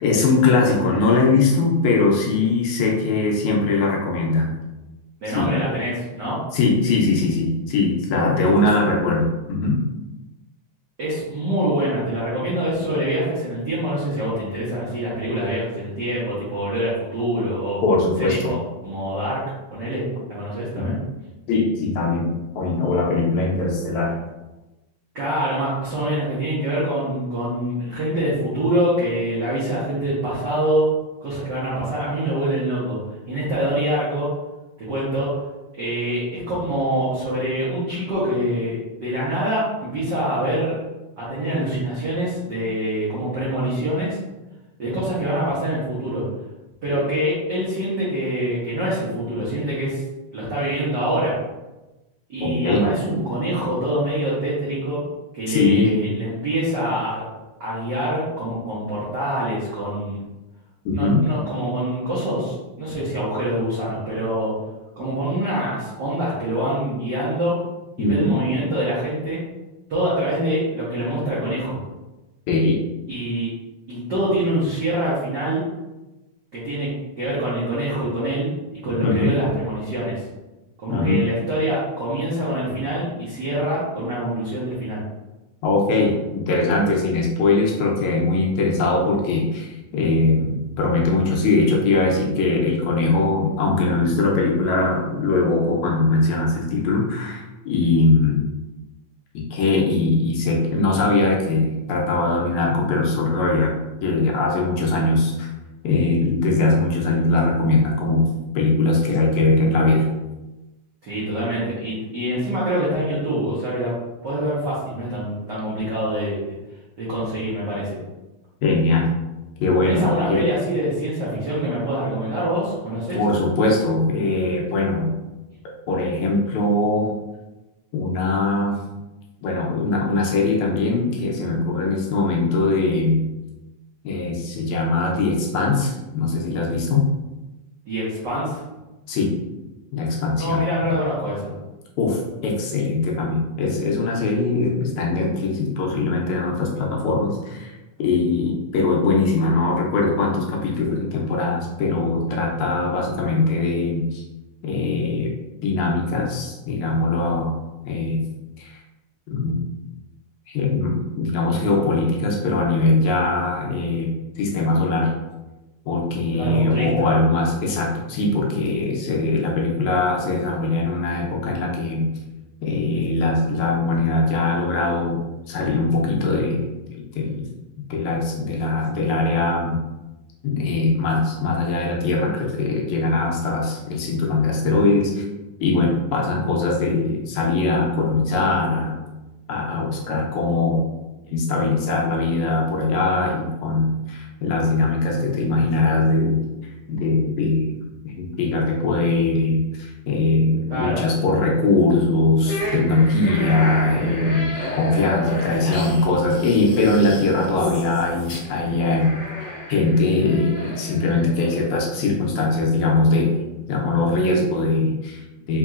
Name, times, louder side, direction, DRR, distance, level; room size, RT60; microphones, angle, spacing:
voice 1, 0.0-4.5 5.3-5.5 6.5-9.8 17.8-18.5 20.8-20.9 21.5-24.2 46.9-47.0 52.4-52.9 55.5-55.9 60.9-61.2 68.0-68.4 72.5-72.8 79.0-79.3 80.9-81.2 85.6-98.5 99.3-103.8 104.0-105.5 105.8-108.3 108.5-110.1 118.6-119.1 119.6-120.5 123.1-125.1 125.9-127.1 127.9-128.8 129.4-133.2 134.0-137.1 139.1-139.4 139.9-141.0 142.0-147.7 148.0-154.2 154.6-155.3 155.6-157.6 157.8-158.2 158.6-158.8 159.3-159.6 160.5-165.1 165.9-172.1 172.6-176.6 177.2-177.5 177.9-179.8 180.4-185.3 185.6-189.0 189.5-190.8 191.3-196.4 196.9-197.8 198.0-209.2 209.7-213.4 213.7-215.6, left 3 dB, 75° left, -2 dB, 1.9 m, -21 dB
voice 2, 5.2-6.4 11.0-17.8 18.2-19.4 19.7-20.0 20.3-21.0 25.1-30.9 31.2-33.0 33.3-34.3 34.8-35.4 35.7-40.8 41.2-44.2 44.8-46.2 46.8-50.0 50.3-51.3 52.3-55.0 55.3-57.2 57.6-60.2 60.9-64.5 65.0-67.5 68.0-69.4 69.9-71.8 73.1-73.5 73.9-75.6 76.5-78.5 78.8-80.2 80.8-85.0 111.0-113.9 114.2-116.4 117.0-118.0 119.8-123.2 137.9-138.6 140.4-141.5 166.4-167.1 200.7-201.0, right 1 dB, 75° right, -8 dB, 0.9 m, -25 dB
sound 1, 202.4-211.6, left 1 dB, 60° left, 1.3 m, -32 dB
4.7 x 3.7 x 2.4 m, 1.0 s
omnidirectional pair, 3.5 m